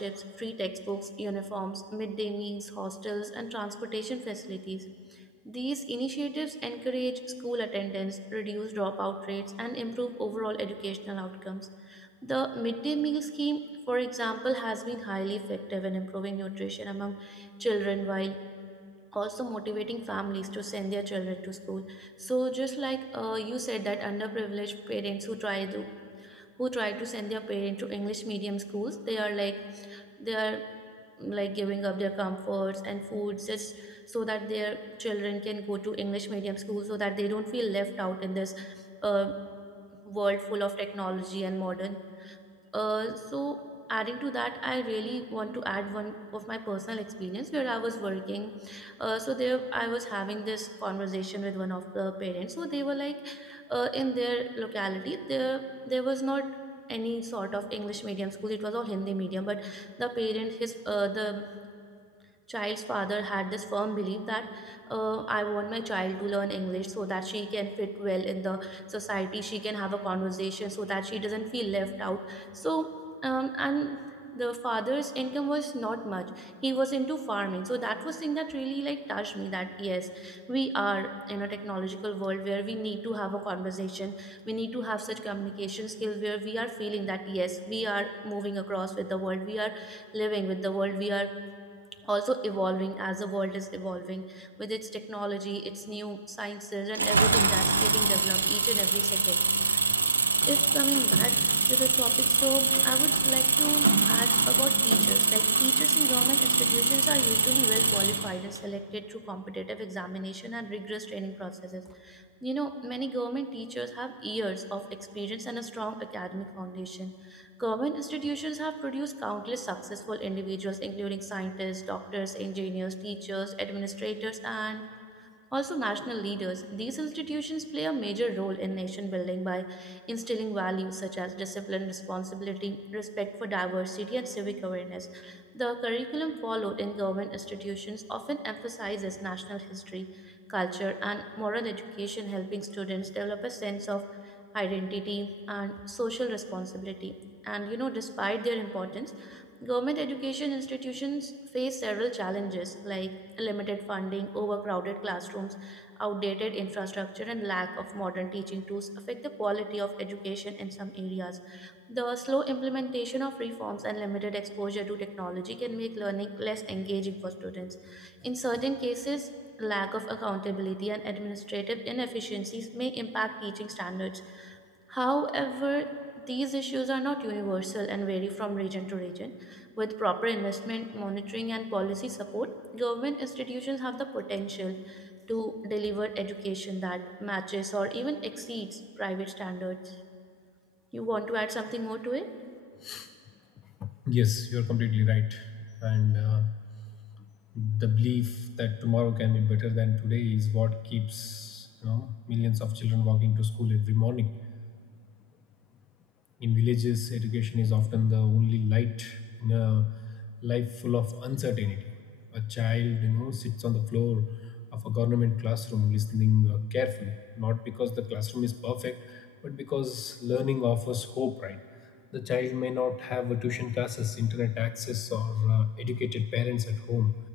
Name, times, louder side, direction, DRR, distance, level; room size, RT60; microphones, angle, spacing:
voice 1, 0.0-4.8 5.1-18.4 19.1-25.9 26.2-30.6 31.2-38.7 39.0-39.3 40.0-42.4 42.7-43.6 43.9-56.5 56.9-61.5 62.5-72.9 73.2-74.0 74.3-91.3 92.0-99.8 100.5-124.8 125.5-147.2 147.4-169.3 169.6-174.6 174.9-175.9 176.2-190.0 190.9-192.3, right 2 dB, 5° right, 5 dB, 1.1 m, -33 dB
Engine, 96.9-108.6, right 4 dB, 80° right, 0.7 m, -24 dB
voice 2, 193.8-195.5 195.8-196.5 197.5-204.4 206.4-211.9 212.3-221.6 221.8-227.2, left 9 dB, 25° left, 13 dB, 0.4 m, -28 dB
20.5 x 12.5 x 5.2 m, 2.3 s
figure-of-eight pair, 90°, 0 cm